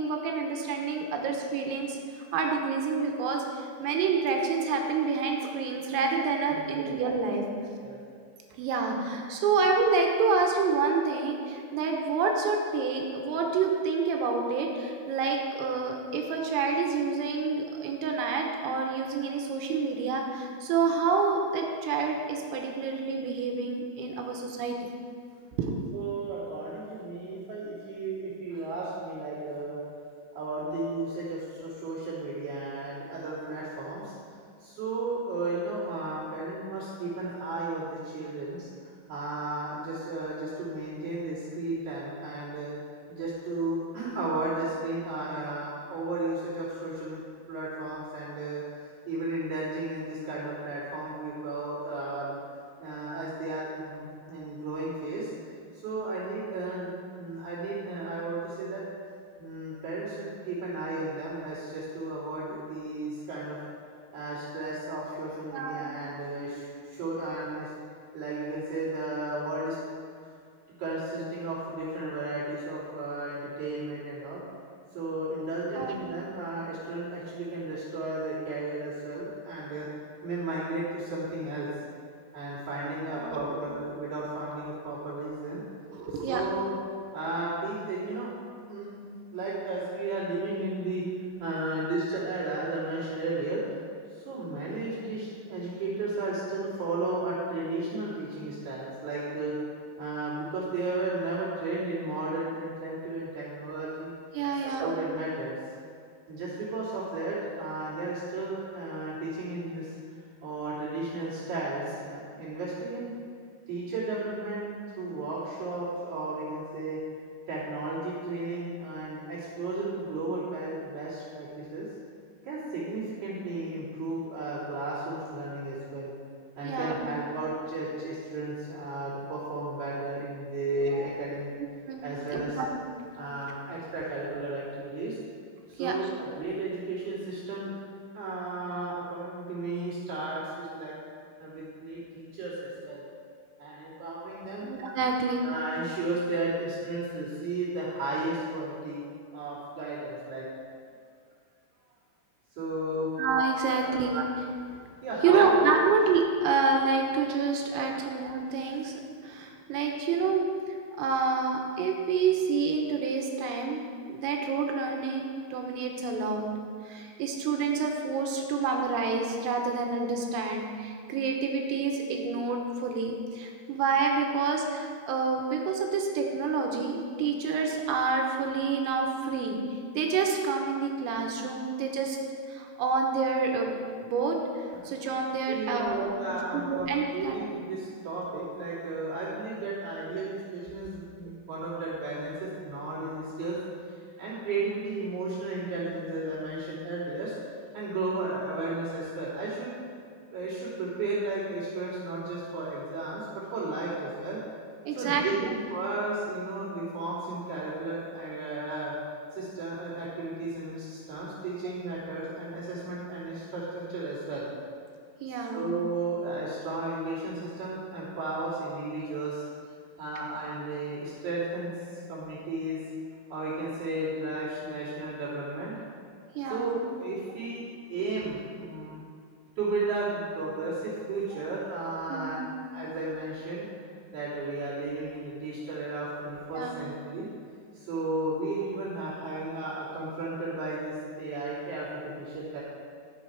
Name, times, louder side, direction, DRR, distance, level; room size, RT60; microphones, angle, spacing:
voice 1, 0.0-7.4 8.5-24.8 25.6-25.8 65.5-65.9 66.8-66.9 75.7-76.0 83.1-83.5 85.9-86.5 104.3-104.9 126.6-127.2 130.8-131.1 131.9-132.0 132.3-133.3 135.8-136.0 144.6-145.4 153.2-154.9 155.2-163.8 164.1-166.5 166.9-179.6 180.0-182.2 182.5-183.8 184.0-186.0 186.5-187.5 204.9-205.6 215.2-215.7 226.4-226.8 232.1-232.6 236.5-236.9, right 4 dB, 90° right, 2 dB, 3.6 m, -28 dB
voice 2, 6.5-7.0 7.8-8.0 25.9-29.8 30.3-34.1 34.6-42.8 43.1-48.6 49.1-52.4 52.8-55.3 55.8-58.8 59.4-63.6 64.1-67.7 68.1-69.8 70.8-74.4 74.9-79.9 80.2-81.7 82.3-85.6 86.3-86.7 87.1-88.3 88.7-89.0 89.3-91.0 91.4-93.6 94.1-99.5 100.0-104.1 104.6-105.5 106.3-109.9 110.4-113.1 113.7-114.7 115.0-117.0 117.5-121.9 122.4-126.1 126.6-131.5 132.0-132.6 133.2-135.2 135.7-137.7 138.1-141.0 141.4-143.0 143.6-144.7 145.4-149.0 149.3-150.5 152.5-153.1 153.6-153.9 155.0-155.6 157.9-158.0 185.5-193.6 194.2-197.3 197.7-199.7 200.3-204.4 204.9-205.3 205.7-208.9 209.3-214.4 215.5-219.5 220.0-221.8 222.1-222.8 223.3-225.7 226.5-227.6 227.9-229.0 229.6-232.5 232.7-233.7 234.1-237.3 237.7-242.6, right 2 dB, 55° right, -10 dB, 4.8 m, -34 dB
14.0 x 7.2 x 4.7 m, 2.2 s
omnidirectional pair, 5.9 m